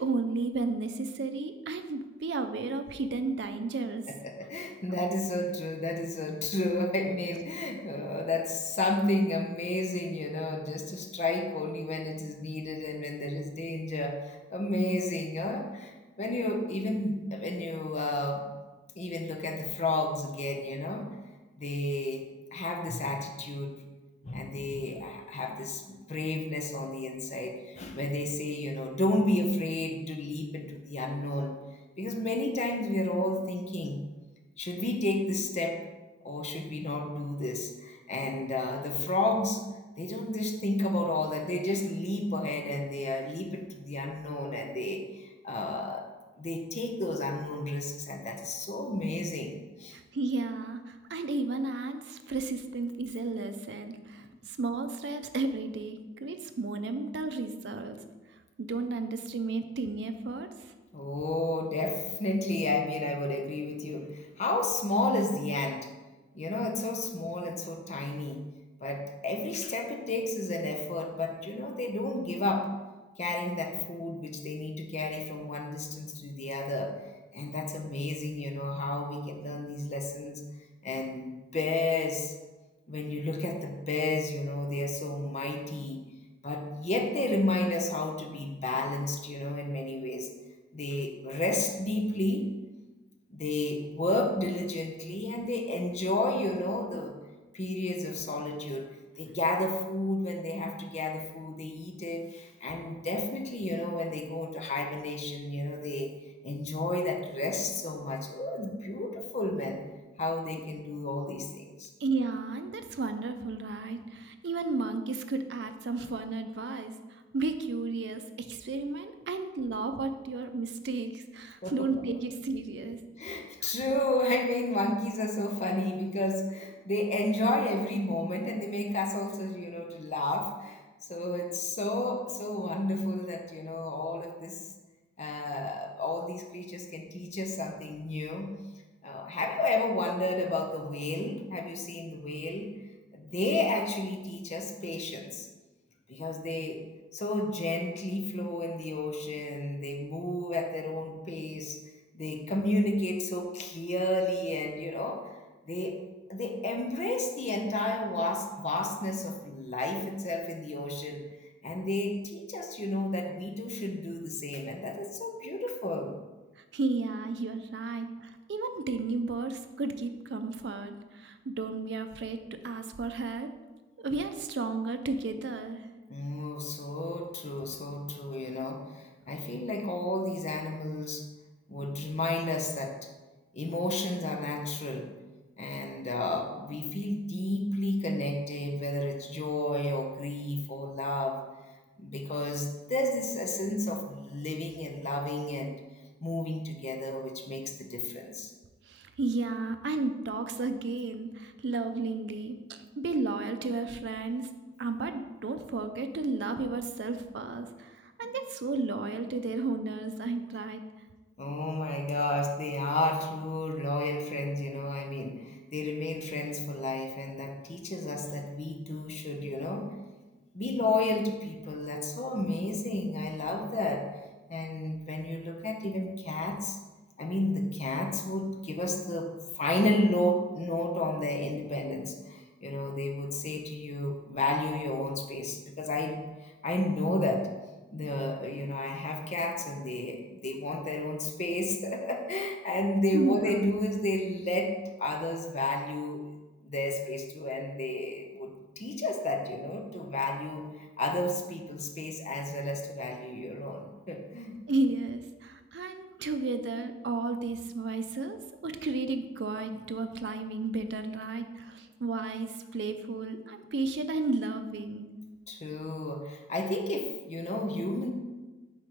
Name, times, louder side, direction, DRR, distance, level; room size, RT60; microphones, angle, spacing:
voice 1, 0.0-4.0 49.9-58.0 58.6-60.7 112.0-123.0 123.6-123.7 166.7-173.5 174.0-175.8 198.9-204.5 204.8-210.8 243.1-243.7 254.7-265.1, right 3 dB, 70° right, 9 dB, 0.5 m, -33 dB
voice 2, 4.1-18.5 19.0-21.1 21.6-22.3 22.5-23.7 24.2-31.5 32.0-34.0 34.6-35.8 36.2-39.6 40.0-46.1 46.4-50.0 60.9-65.9 66.3-68.4 68.8-72.7 73.2-76.9 77.3-80.4 80.8-82.3 82.9-86.0 86.4-90.3 90.7-92.5 93.3-97.2 97.5-98.9 99.2-106.1 106.4-109.8 110.2-111.9 121.6-121.9 123.2-130.8 131.1-134.6 135.2-138.5 139.0-142.7 143.1-145.5 146.1-146.8 147.1-151.8 152.1-155.2 155.7-156.0 156.3-161.3 161.6-166.1 176.1-181.2 181.7-182.9 183.5-185.1 185.6-191.4 192.0-195.8 196.2-198.5 208.2-208.3 211.4-219.9 220.5-224.1 224.5-226.8 227.2-229.3 229.6-237.5 237.9-244.7 245.0-246.3 246.6-254.6 265.5-268.1, left 2 dB, 40° left, 3 dB, 0.6 m, -32 dB
4.5 x 4.4 x 5.1 m, 1.2 s
head